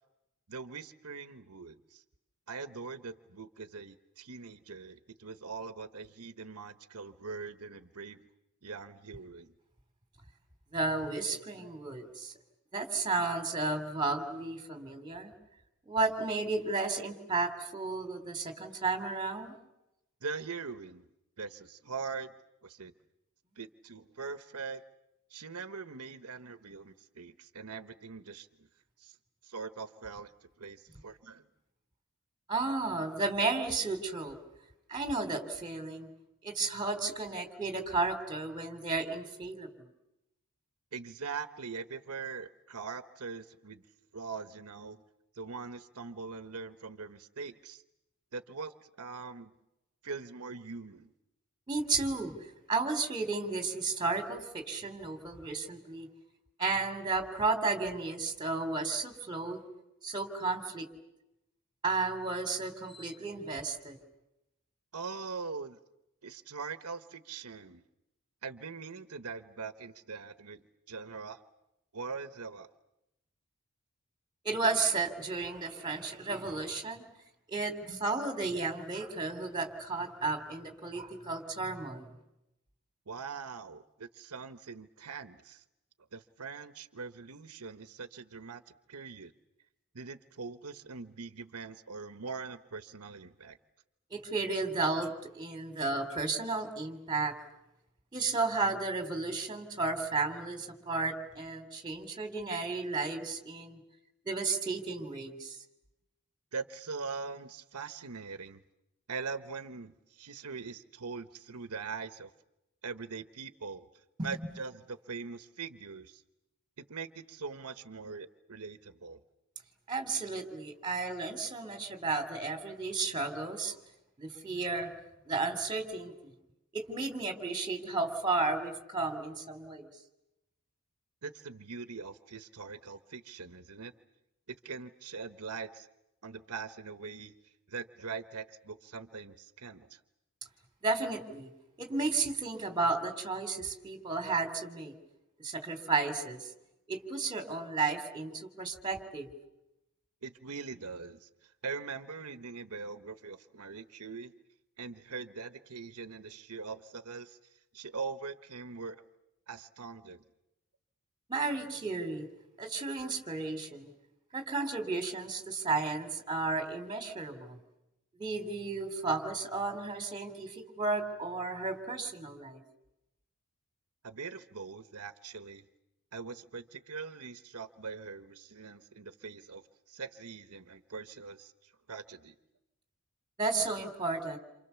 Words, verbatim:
The Whispering Woods. I adored that book as a teenager. It was all about a hidden magical world and a brave young heroine. The Whispering Woods. That sounds uh, vaguely familiar. What made it less impactful the second time around? The heroine, bless his heart, was a bit too perfect. She never made any real mistakes, and everything just s- sort of fell into place for her. Ah, the Mary Sue trope. I know that feeling. It's hard to connect with a character when they're infallible. Exactly. I prefer characters with flaws, you know, the one who stumble and learn from their mistakes. That what um feels more human. Me too. I was reading this historical fiction novel recently, and the protagonist uh, was so flawed, so conflict. I was uh, completely invested. Oh, historical fiction. I've been meaning to dive back into that good genre. What is it about? It was set during the French Revolution. It followed a young baker who got caught up in the political turmoil. Wow, that sounds intense. The French Revolution is such a dramatic period. Did it focus on big events or more on a personal impact? It really delved in the personal impact. You saw how the revolution tore families apart and changed ordinary lives in devastating ways. That sounds fascinating. I love when history is told through the eyes of everyday people, not just the famous figures. It makes it so much more re- relatable. Absolutely. I learned so much about the everyday struggles, the fear, the uncertainty. It made me appreciate how far we've come in some ways. That's the beauty of historical fiction, isn't it? It can shed lights on the past in a way that dry textbooks sometimes can't. Definitely. It makes you think about the choices people had to make, the sacrifices. It puts your own life into perspective. It really does. I remember reading a biography of Marie Curie, and her dedication and the sheer obstacles she overcame were astounding. Marie Curie, a true inspiration. Her contributions to science are immeasurable. Did you focus on her scientific work or her personal life? A bit of both, actually. I was particularly struck by her resilience in the face of sexism and personal s- tragedy. That's so important.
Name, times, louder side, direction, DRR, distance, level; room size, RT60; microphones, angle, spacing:
voice 1, 0.5-2.0 2.5-8.2 8.6-9.5 20.2-21.1 21.4-22.3 22.6-22.9 23.6-24.8 25.3-28.7 29.0-29.2 29.4-31.4 40.9-43.8 44.1-45.0 45.4-47.8 48.3-49.5 50.0-51.1 64.9-65.8 66.2-67.8 68.4-71.4 71.9-72.7 83.1-85.6 86.1-88.6 88.9-89.3 89.9-93.6 106.5-108.6 109.1-112.3 112.8-113.9 114.2-116.2 116.8-119.2 131.2-133.9 134.5-135.9 136.2-140.0 150.2-154.3 154.8-157.4 157.7-159.0 159.5-160.2 174.0-175.6 176.1-182.3, right 5 dB, 85° right, 11 dB, 1.1 m, -42 dB
voice 2, 10.7-12.3 12.7-15.3 15.9-19.5 32.5-34.4 34.9-36.1 36.4-39.9 51.7-52.3 52.7-56.1 56.6-59.6 60.0-60.9 61.8-64.0 74.4-77.1 77.5-82.1 94.1-97.3 98.1-103.8 104.2-105.6 114.2-114.4 119.9-123.8 124.2-124.9 125.3-126.3 126.7-129.9 140.8-141.5 141.8-144.9 145.4-146.4 146.9-149.3 161.3-162.3 162.6-163.9 164.3-167.6 168.2-172.6 183.4-184.4, right 3 dB, 20° right, 6 dB, 3.4 m, -33 dB
28.5 x 28.0 x 7.1 m, 0.88 s
head